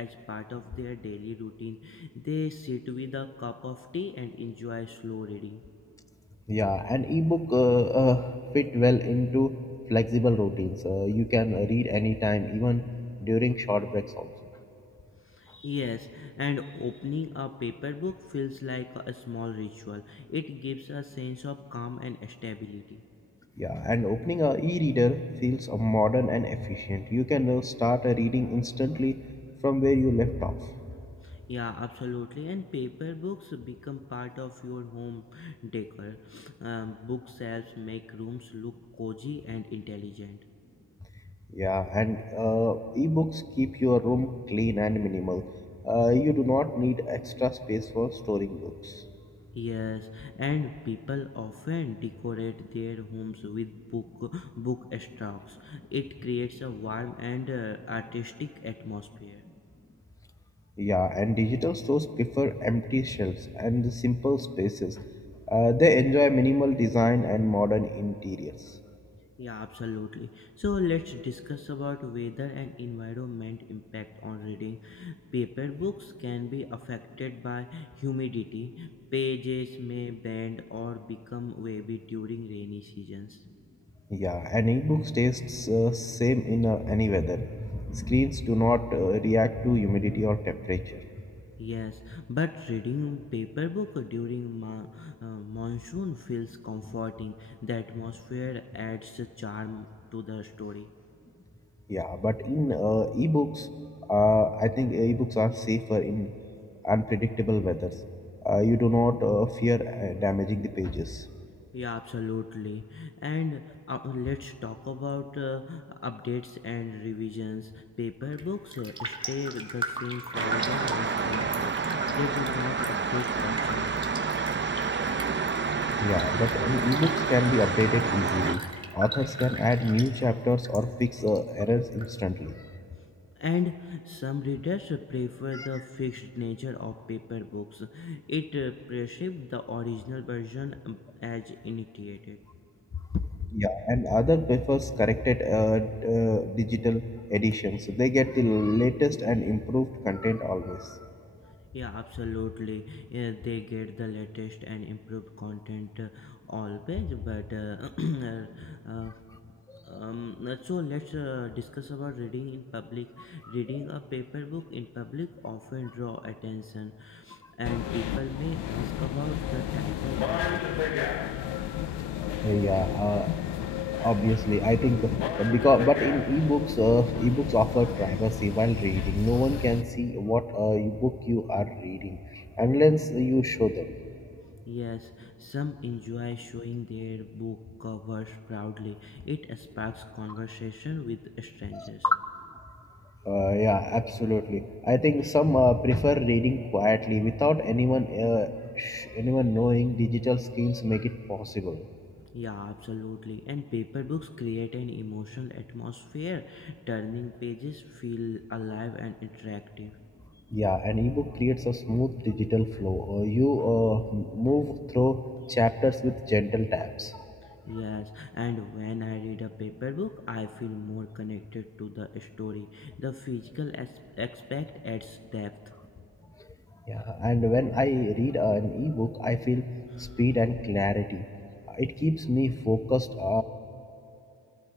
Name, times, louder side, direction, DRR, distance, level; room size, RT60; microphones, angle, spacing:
voice 1, 0.0-5.6 15.2-23.0 31.2-40.4 49.5-59.4 69.4-83.4 91.6-99.9 100.1-100.9 111.7-124.0 133.4-142.4 143.1-143.5 151.7-159.2 159.8-170.8 184.7-192.1 202.3-210.0 217.7-225.5 230.0-230.2, left 5 dB, 30° left, 10 dB, 0.7 m, -35 dB
voice 2, 6.5-8.3 8.5-9.5 9.9-12.9 13.2-14.3 23.6-29.2 29.6-30.6 41.5-45.4 45.8-49.0 60.8-65.0 65.5-68.7 84.1-91.0 101.9-103.7 104.1-106.3 106.8-107.9 108.4-111.3 126.0-128.6 128.9-132.6 135.5-135.8 143.5-147.0 147.3-151.0 159.7-160.0 163.7-163.8 172.1-173.4 174.0-183.9 191.7-192.2 193.2-201.8 210.5-215.2 215.5-217.2 226.9-229.6 230.0-231.2 231.7-233.4, left 2 dB, 10° left, 11 dB, 0.9 m, -26 dB
Raindrop, 118.2-118.5 118.7-130.8 131.1-132.1 132.4-132.5, right 2 dB, 10° right, 2.1 m, -38 dB
sound 1, 120.3-128.6, right 5 dB, 30° right, 0.7 m, -29 dB
sound 2, 167.6-179.8, left 12 dB, 90° left, 0.7 m, -32 dB
29.5 x 26.0 x 4.5 m, 2.9 s
cardioid pair, 70°, 40 cm